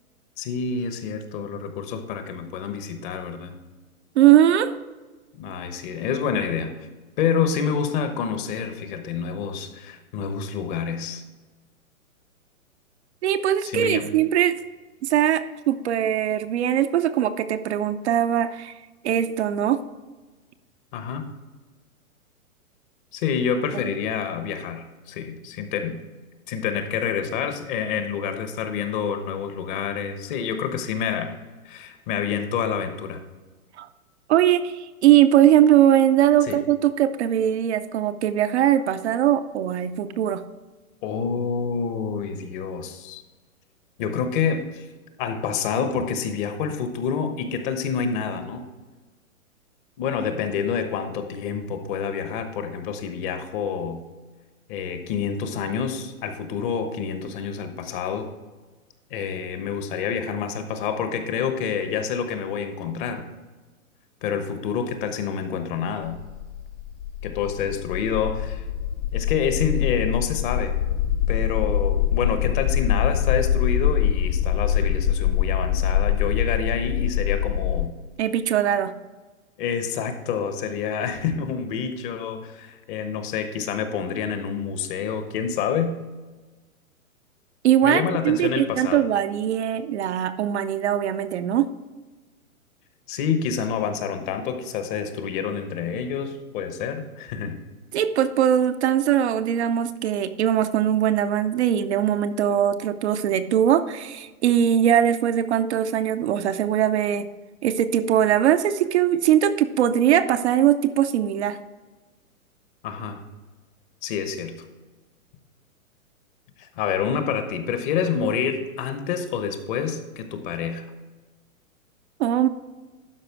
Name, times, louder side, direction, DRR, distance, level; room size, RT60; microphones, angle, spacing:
voice 1, 0.4-3.6 5.3-6.7 7.2-11.2 13.6-14.1 20.9-21.3 23.1-26.0 26.5-31.3 31.6-33.2 36.5-36.6 41.0-43.2 44.0-44.9 45.2-48.6 50.0-54.0 54.7-58.3 59.1-63.3 64.2-66.2 67.2-68.6 69.1-70.7 71.3-77.9 79.6-86.0 87.8-89.0 93.1-97.6 112.8-113.2 114.0-114.6 116.6-120.9, left 7 dB, 35° left, 8 dB, 1.1 m, -28 dB
voice 2, 4.2-4.8 13.2-14.6 15.0-18.7 19.0-19.8 33.8-33.9 34.3-40.4 78.2-78.9 87.6-91.7 97.9-107.3 107.6-111.6 122.2-122.5, right 10 dB, 50° right, 9 dB, 0.6 m, -21 dB
sound 1, 66.1-77.9, left 9 dB, 55° left, 0.8 m, -24 dB
12.0 x 4.7 x 4.7 m, 1.3 s
hypercardioid pair, 130°, 43 cm